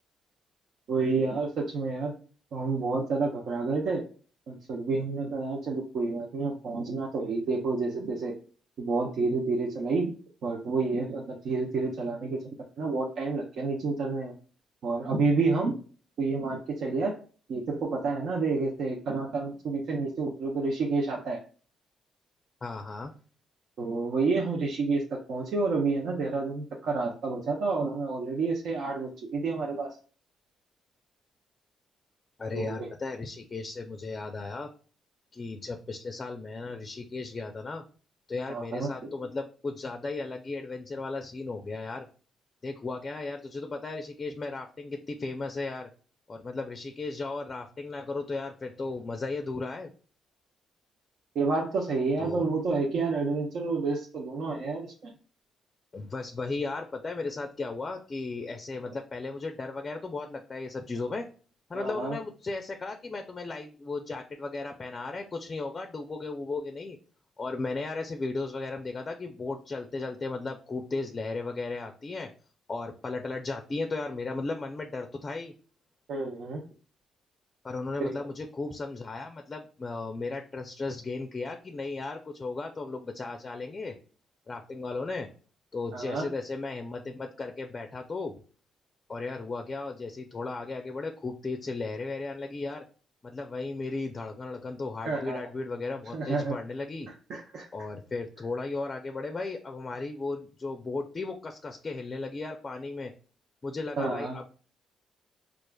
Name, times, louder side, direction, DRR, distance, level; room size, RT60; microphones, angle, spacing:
voice 1, 0.9-2.1 2.5-4.0 4.5-8.3 8.8-10.1 10.4-12.4 12.8-14.3 14.8-15.7 16.2-17.1 17.5-21.4 23.8-29.9 32.5-32.7 38.5-39.1 51.3-55.1 61.7-62.2 76.1-76.6 78.0-78.1 85.9-86.3 95.0-95.5 96.1-96.6 97.3-97.7 104.0-104.4, right 3 dB, 70° right, -2 dB, 0.6 m, -29 dB
voice 2, 22.6-23.1 32.4-34.7 35.3-37.8 38.3-42.1 42.6-45.9 46.3-49.9 52.2-52.5 55.9-61.3 61.7-67.0 67.4-72.3 72.7-75.5 77.6-83.9 84.5-85.3 85.7-88.3 89.1-92.8 93.2-97.1 97.7-103.1 103.6-104.5, left 3 dB, 30° left, 5 dB, 0.4 m, -35 dB
4.8 x 2.4 x 2.2 m, 0.39 s
cardioid pair, 90°, 0 cm